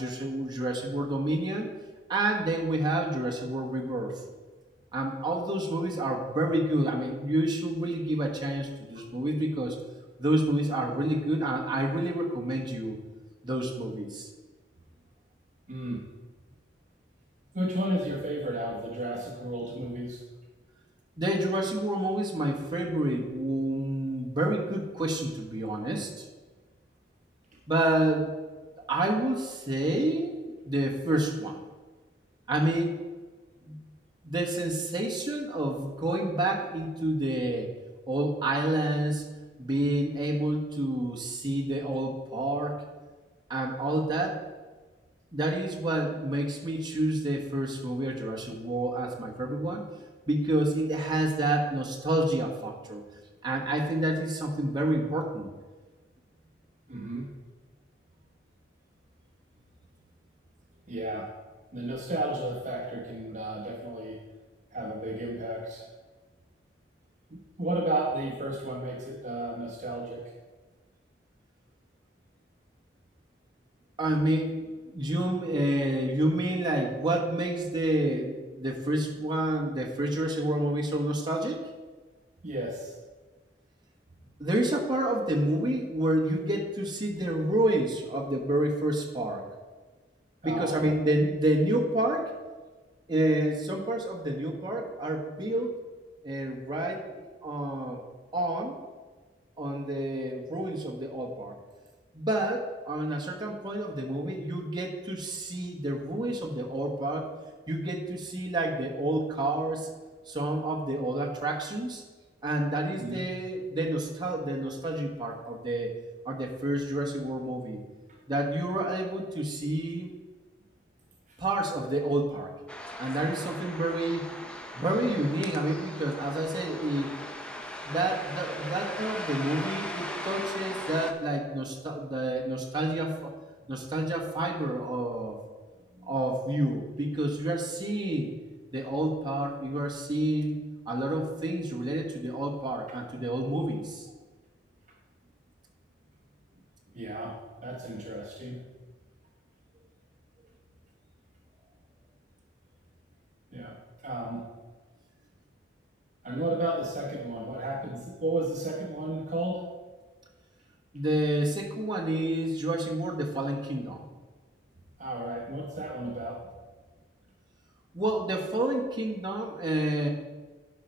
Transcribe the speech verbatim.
Jurassic World Dominion, and then we have Jurassic World Rebirth. Um, all those movies are very good. I mean, you should really give a chance to those movies because those movies are really good, and I really recommend you those movies. Mm. Which one is your favorite out of the Jurassic World movies? The Jurassic World movies, my favorite. Um, very good question, to be honest. But I would say the first one. I mean, the sensation of going back into the old islands, being able to see the old park and all that, that is what makes me choose the first movie of Jurassic World as my favorite one because it has that nostalgia factor. And I think that is something very important. Hmm. Yeah, the nostalgia factor can uh, definitely have a big impact. What about the first one makes it uh, nostalgic? I mean, you uh, you mean like what makes the the first one, the first Jurassic World movie so nostalgic? Yes. There is a part of the movie where you get to see the ruins of the very first park. Because I mean, the, the new park, uh, some parts of the new park are built uh, right uh, on on the ruins of the old park. But on a certain point of the movie, you get to see the ruins of the old park. You get to see like the old cars, some of the old attractions, and that is the the nostal the nostalgic part of the of the first Jurassic World movie. That you are able to see parts of the old park, and that is something very, very unique. I mean, because as I said, it, that, that that part of the movie it touches that like nostal the nostalgia f- nostalgia fiber of of you because you are seeing the old park, you are seeing a lot of things related to the old park and to the old movies. Yeah, that's interesting. Yeah. Um, and what about the second one? What happens? What was the second one called? The second one is Jurassic World: The Fallen Kingdom. All right. What's that one about? Well, the Fallen Kingdom, uh,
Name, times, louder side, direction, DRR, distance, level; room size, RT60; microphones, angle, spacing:
voice 1, 0.0-1.7 2.1-4.1 4.9-9.8 10.2-13.0 13.4-14.3 21.2-26.3 27.7-28.3 28.9-30.3 30.7-31.6 32.5-32.9 33.6-33.8 34.2-37.7 38.1-39.2 39.6-42.7 43.5-44.4 45.3-49.8 50.3-53.0 53.4-55.5 74.0-74.5 74.9-81.6 84.4-89.4 90.4-92.3 93.1-95.7 96.2-98.0 98.3-98.8 99.6-101.5 102.1-107.3 107.7-109.9 110.3-112.0 112.4-115.9 116.2-117.8 118.3-120.1 121.4-122.5 123.0-124.3 124.7-127.1 127.8-133.3 133.7-135.4 136.1-138.3 138.7-140.6 140.9-144.1 160.9-164.0 167.9-170.1, right 1 dB, 25° right, -1 dB, 1.2 m, -29 dB
voice 2, 15.7-16.0 17.5-20.2 56.9-57.3 60.9-61.3 61.7-64.2 64.7-65.9 67.3-70.3 82.4-82.9 90.4-90.9 113.0-113.2 135.9-136.1 146.9-147.4 147.6-148.6 153.5-153.8 154.0-154.4 156.2-159.6 165.0-166.4, right 1 dB, 45° right, 0 dB, 0.9 m, -33 dB
sound 1, 122.7-131.1, left 1 dB, 5° left, 0.5 m, -39 dB
11.0 x 5.3 x 4.4 m, 1.3 s
head